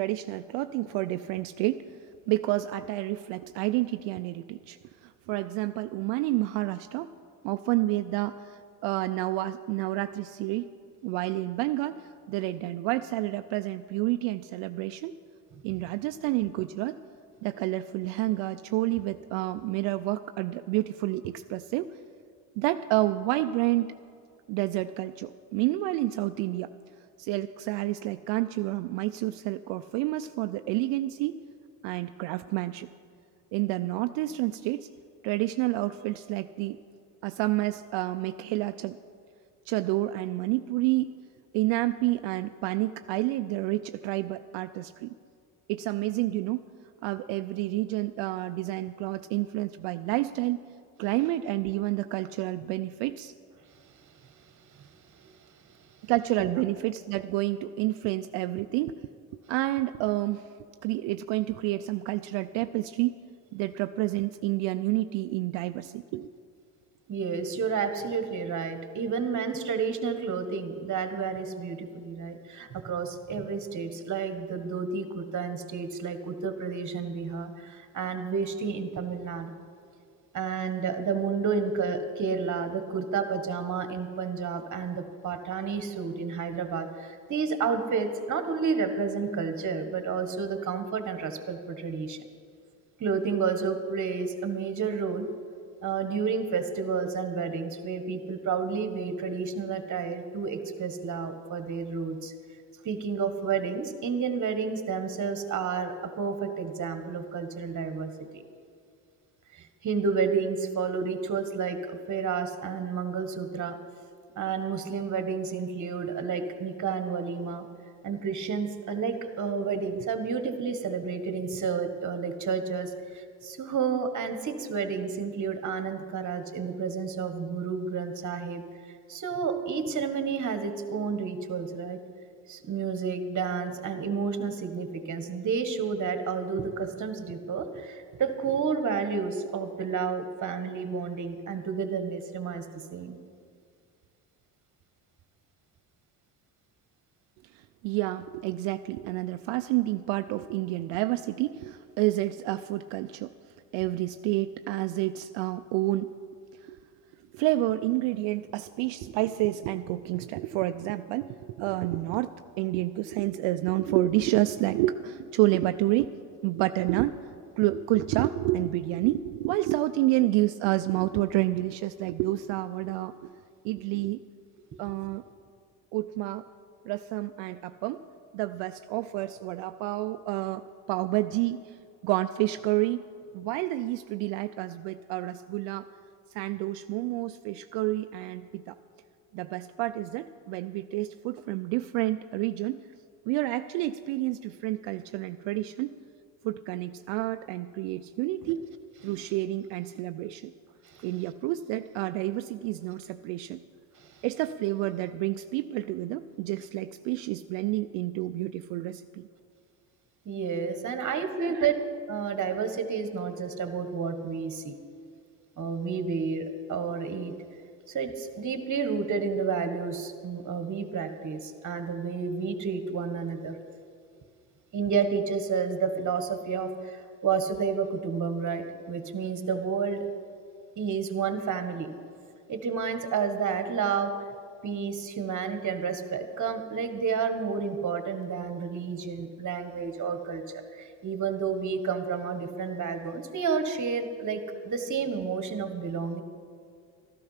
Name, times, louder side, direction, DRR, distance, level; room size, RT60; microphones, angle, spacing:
voice 1, 0.0-1.8 2.3-7.1 7.4-10.7 11.0-15.1 15.6-17.0 17.4-21.9 22.6-23.9 24.5-26.7 27.2-31.4 31.8-32.9 33.5-34.9 35.2-36.8 37.2-39.0 39.7-41.1 41.5-45.1 45.7-46.6 47.0-50.6 51.0-53.3 56.1-58.9 59.5-60.5 60.8-63.2 63.5-66.3 147.8-153.3 153.7-156.1 156.6-156.8 157.3-166.1 166.4-167.1 167.6-173.3 173.6-174.2 174.8-175.2 175.9-176.4 176.9-178.0 178.3-181.8 182.0-183.0 183.3-185.9 186.3-188.8 189.3-192.8 193.3-195.9 196.4-198.7 199.0-200.5 201.0-203.6 204.2-209.3 211.0-211.7, right 17 dB, 80° right, 9 dB, 0.5 m, -29 dB
voice 2, 67.1-79.5 80.3-92.2 93.0-95.3 95.8-102.3 102.8-108.4 109.5-113.8 114.3-117.6 118.0-128.6 129.1-132.0 132.5-142.6 142.9-143.2 198.4-198.6 200.8-201.1 204.0-204.2 210.2-214.8 215.6-217.3 217.9-223.6 224.7-230.1 230.8-231.9 232.5-234.1 234.6-240.4 240.7-246.2, right 6 dB, 40° right, 8 dB, 1.5 m, -30 dB
13.5 x 12.5 x 5.8 m, 2.3 s
supercardioid pair, 90°, 44 cm